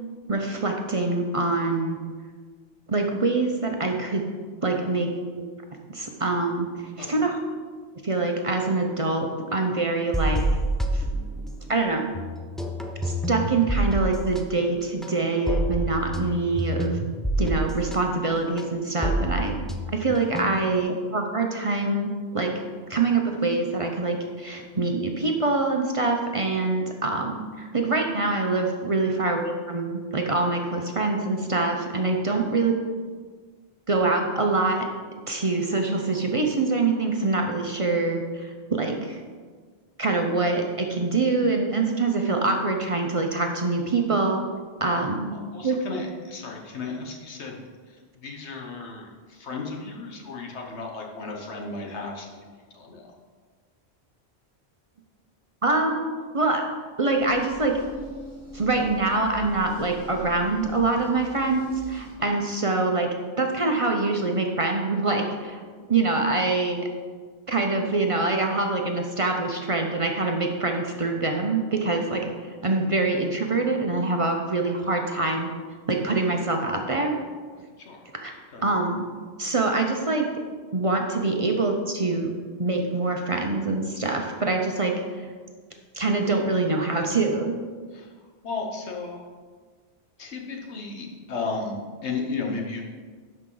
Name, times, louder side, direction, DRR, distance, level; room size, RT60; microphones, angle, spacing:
voice 1, 0.3-2.0 2.9-4.2 4.6-5.1 5.9-7.4 8.0-10.4 10.9-11.1 11.7-12.1 13.0-17.0 17.4-19.5 19.9-22.5 22.9-32.7 33.9-34.9 35.3-39.2 40.0-44.4 44.8-45.3 45.6-45.7 55.6-56.1 56.3-56.6 57.0-57.7 58.5-63.1 63.4-65.6 65.9-66.8 67.5-72.3 72.6-75.5 75.9-77.1 78.2-78.3 78.6-79.0 79.4-80.3 80.7-82.3 82.6-85.3 85.9-87.5, right 3 dB, 35° right, 2 dB, 0.7 m, -25 dB
sound 1, 10.1-11.8 12.1-20.8, right 1 dB, ahead, 0.3 m, -28 dB
voice 2, 45.5-47.6 48.2-52.3 52.7-53.1 77.8-78.0 78.5-78.6 87.9-88.1 88.4-89.2 90.2-91.8 92.0-92.8, left 4 dB, 85° left, 1 dB, 1.5 m, -34 dB
sound 2, 57.1-62.1, left 2 dB, 35° left, 2.9 m, -43 dB
12.0 x 5.0 x 3.9 m, 1.5 s
omnidirectional pair, 1.1 m